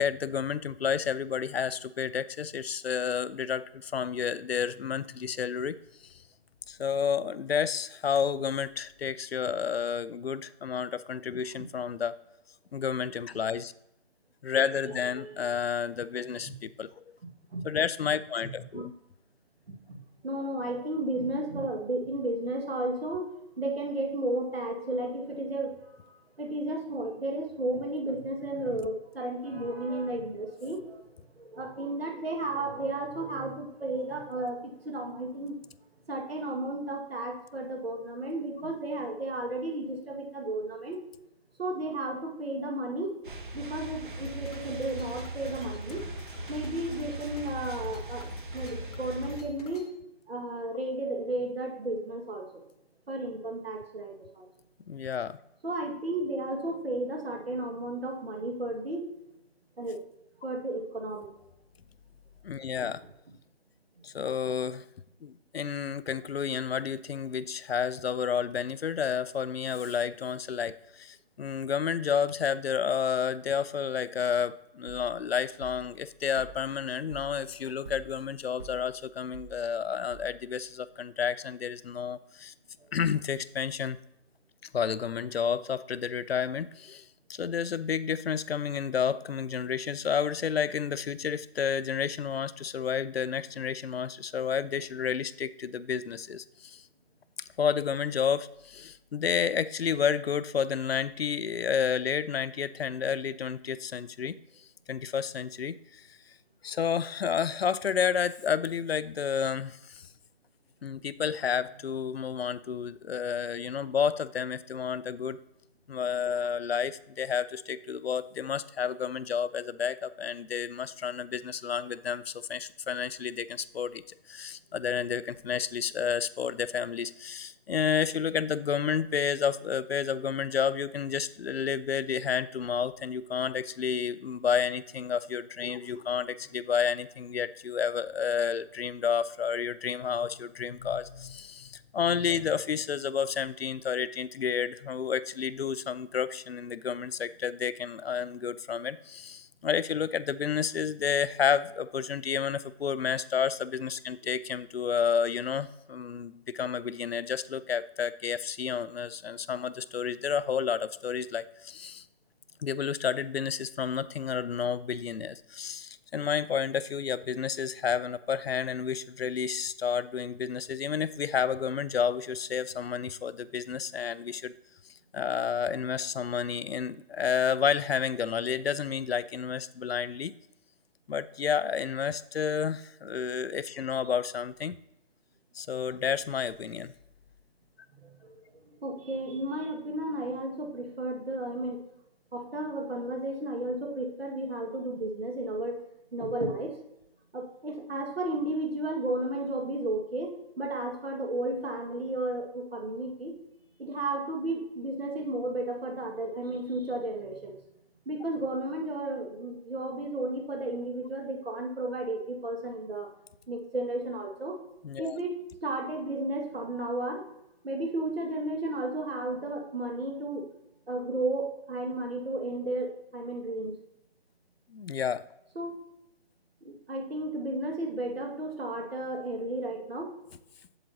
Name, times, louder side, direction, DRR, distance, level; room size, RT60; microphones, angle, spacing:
voice 1, 0.0-5.8 6.0-6.1 6.7-12.1 12.7-13.7 14.4-17.0 17.6-18.9 54.9-55.4 62.4-63.0 64.0-64.8 65.2-82.5 82.9-84.0 84.7-96.8 97.6-104.4 104.9-106.1 106.6-110.1 110.8-115.4 115.9-124.0 124.3-162.0 162.6-174.5 175.1-180.3 181.1-184.8 185.5-186.9 214.8-215.2 224.7-225.2, left 7 dB, 70° left, 17 dB, 0.5 m, -30 dB
voice 2, 19.7-20.0 20.2-23.2 23.6-25.7 26.4-31.0 31.4-35.6 36.1-41.0 41.6-43.1 43.5-46.0 46.5-49.8 50.3-52.6 53.1-54.5 55.6-59.1 59.8-60.0 60.4-61.3 135.9-136.0 188.0-188.4 188.7-191.8 192.3-195.8 196.1-196.7 197.3-200.3 200.6-203.3 203.8-207.6 208.1-213.1 213.5-214.6 215.0-215.4 215.6-217.2 217.6-220.4 220.9-223.7 225.6-225.8 226.6-230.1, right 1 dB, 70° right, 2 dB, 1.8 m, -33 dB
sound 1, 43.2-49.4, right 1 dB, 50° right, 1.0 m, -39 dB
sound 2, 44.2-49.9, left 2 dB, 40° left, 1.0 m, -49 dB
sound 3, 74.9-80.7, right 4 dB, 25° right, 0.7 m, -49 dB
7.9 x 7.6 x 2.8 m, 0.85 s
figure-of-eight pair, 155°, 31 cm